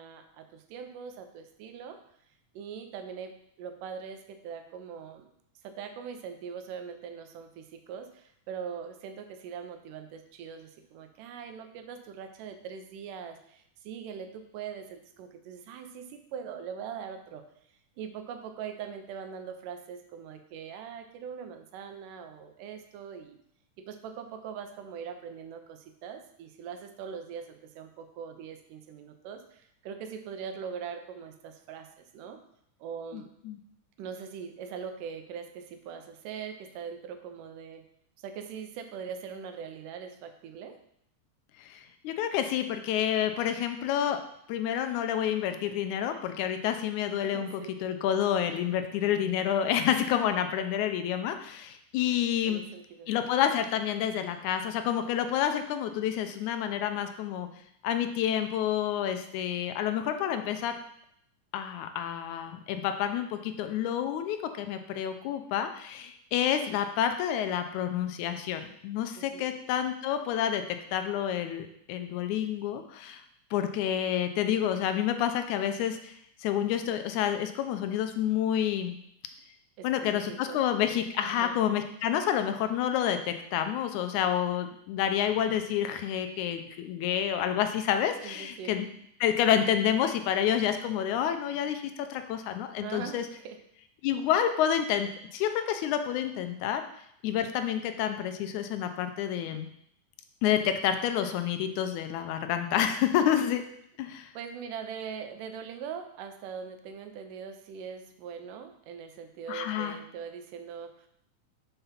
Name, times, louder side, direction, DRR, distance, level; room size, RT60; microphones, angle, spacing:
voice 1, 0.0-2.0 2.5-3.3 3.6-5.3 5.6-17.4 18.0-23.4 23.8-32.4 32.8-33.3 34.0-37.9 38.2-40.8 47.3-47.7 52.4-53.1 69.2-69.5 79.8-80.6 81.2-81.5 88.2-88.7 92.8-93.6 104.3-111.1, right 7 dB, 85° right, 7 dB, 2.3 m, -41 dB
voice 2, 33.1-33.6 41.6-44.2 44.5-52.6 53.1-57.5 57.8-60.8 61.5-70.6 70.9-73.2 73.5-76.1 76.4-79.0 79.8-88.9 89.2-93.3 94.0-96.8 97.2-99.7 100.4-103.6 104.0-104.3 109.5-110.0, left 10 dB, 75° left, 7 dB, 1.9 m, -29 dB
5.6 x 5.4 x 5.7 m, 0.71 s
omnidirectional pair, 3.7 m